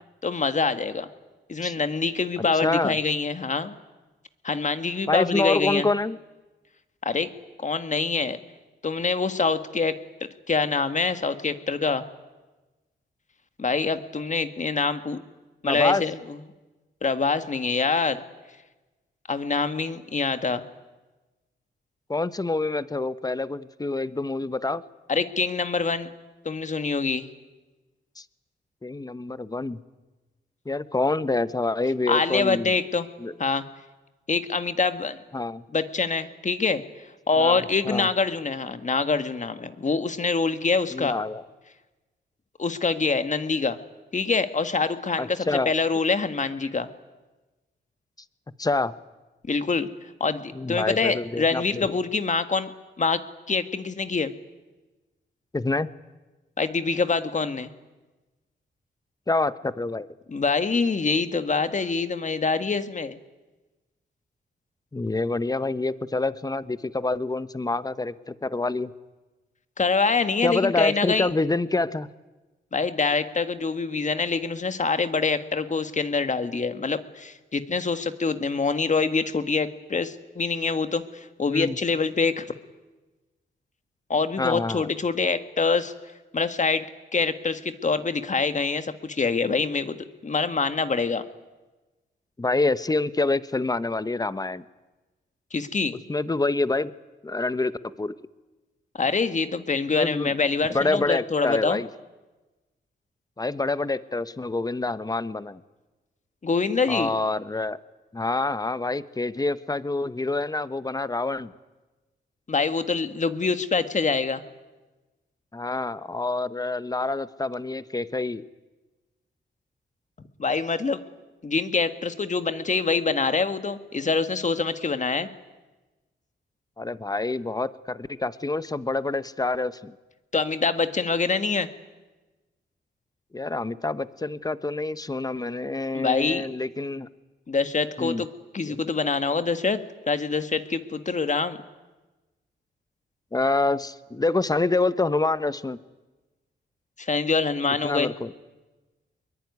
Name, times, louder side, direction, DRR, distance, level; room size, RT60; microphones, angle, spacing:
voice 1, 0.2-1.1 1.5-3.8 4.4-5.9 7.0-7.3 7.6-8.4 8.8-9.9 10.5-12.0 13.6-15.2 15.6-16.2 17.0-18.2 19.3-20.6 25.1-26.1 26.5-27.3 32.1-33.1 33.4-33.6 34.3-35.2 35.7-36.8 37.3-41.2 42.6-43.8 44.1-46.9 49.5-49.9 50.2-52.7 53.0-53.2 53.5-54.3 56.6-57.7 60.3-63.2 69.8-71.3 72.7-82.5 84.1-85.9 86.3-86.9 87.1-91.2 95.5-96.0 98.9-101.8 106.4-107.1 112.5-114.4 120.4-121.0 121.4-125.3 130.3-131.7 135.9-136.5 137.5-138.3 138.5-141.6 147.0-148.1, left 4 dB, 40° left, 10 dB, 1.7 m, -25 dB
voice 2, 2.6-2.9 5.1-6.2 15.7-16.0 22.1-24.8 28.2-28.3 28.8-29.8 30.7-32.7 33.2-33.3 35.3-35.6 37.4-38.1 40.9-41.4 45.2-45.7 48.6-49.0 50.5-52.0 55.5-55.9 59.3-60.1 64.9-68.9 70.4-72.1 81.5-81.8 84.4-84.9 92.4-94.6 96.1-96.9 97.2-98.1 99.9-100.3 100.7-101.9 103.4-105.6 106.9-107.8 108.1-111.5 115.5-118.4 126.8-129.9 133.3-137.1 138.0-138.2 138.7-138.8 143.3-145.8 147.8-148.3, left 3 dB, 20° left, 14 dB, 1.1 m, -26 dB
24.0 x 22.0 x 9.7 m, 1.2 s
cardioid pair, 70°, 19 cm